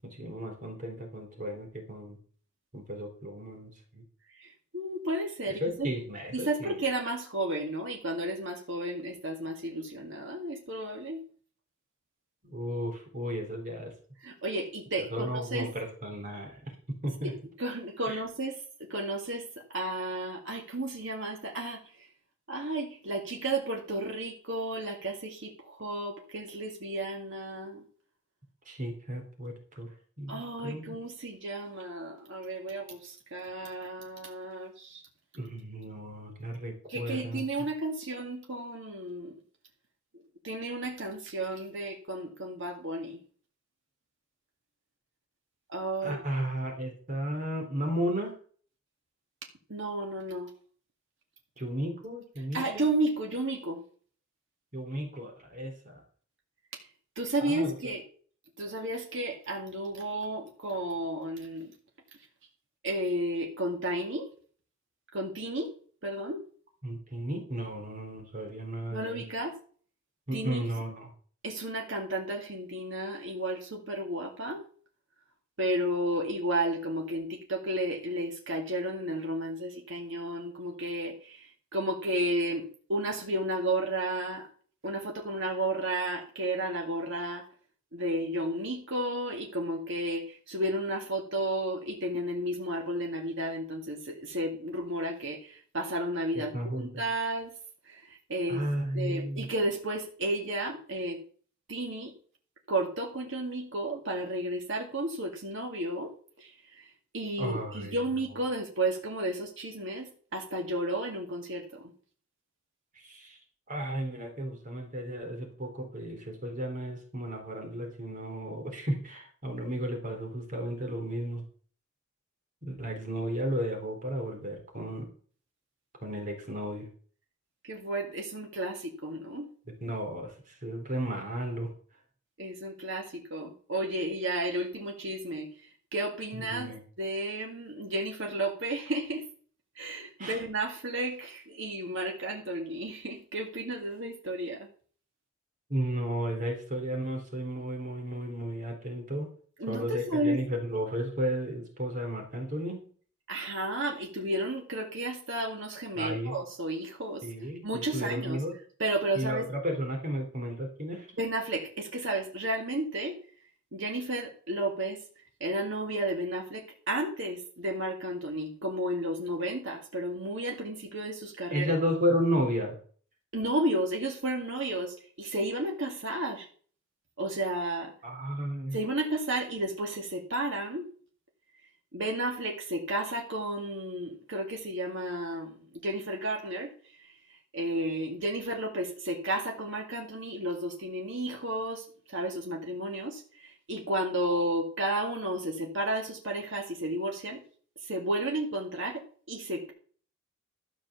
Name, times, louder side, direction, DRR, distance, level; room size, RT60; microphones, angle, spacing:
voice 1, 0.1-2.2 2.7-4.0 5.6-6.8 12.4-13.9 15.0-16.6 17.0-17.3 18.1-18.2 28.7-29.9 30.2-30.9 35.4-37.4 46.0-48.4 51.6-52.9 54.7-56.0 57.4-57.8 66.8-69.2 70.3-71.1 96.3-97.0 98.5-99.5 107.4-108.0 113.0-113.4 113.7-121.4 122.6-125.1 126.0-126.9 129.8-131.7 136.3-136.8 140.2-140.4 145.7-149.3 149.7-152.8 155.9-156.4 157.2-158.6 159.1-161.1 171.5-172.7 178.0-178.8, equal, 40° right, 3 dB, 4.0 m, -34 dB
voice 2, 4.4-5.9 6.3-11.2 14.2-15.7 17.2-17.3 17.6-18.6 18.9-22.0 22.5-27.8 30.3-35.0 36.9-39.4 40.4-43.2 45.7-46.2 49.7-50.5 52.5-53.8 56.7-56.8 57.2-58.0 58.6-61.7 62.8-64.3 65.1-65.7 66.0-66.4 68.9-69.5 70.3-70.6 71.4-74.6 75.6-81.5 81.7-84.5 84.8-87.4 87.9-97.5 97.9-98.6 99.0-101.2 101.7-102.1 102.7-106.1 106.4-106.9 107.1-111.9 127.6-129.5 132.4-136.7 137.0-139.2 139.8-144.7 149.6-150.4 153.3-157.2 157.6-158.4 158.8-159.5 161.2-163.2 163.7-165.0 165.4-171.7 173.3-176.5 177.2-177.9 178.7-180.9 181.9-186.7 187.0-187.1 187.5-197.4 197.8-199.7, right 1 dB, 65° right, 1 dB, 2.2 m, -32 dB
13.5 x 6.2 x 6.9 m, 0.44 s
head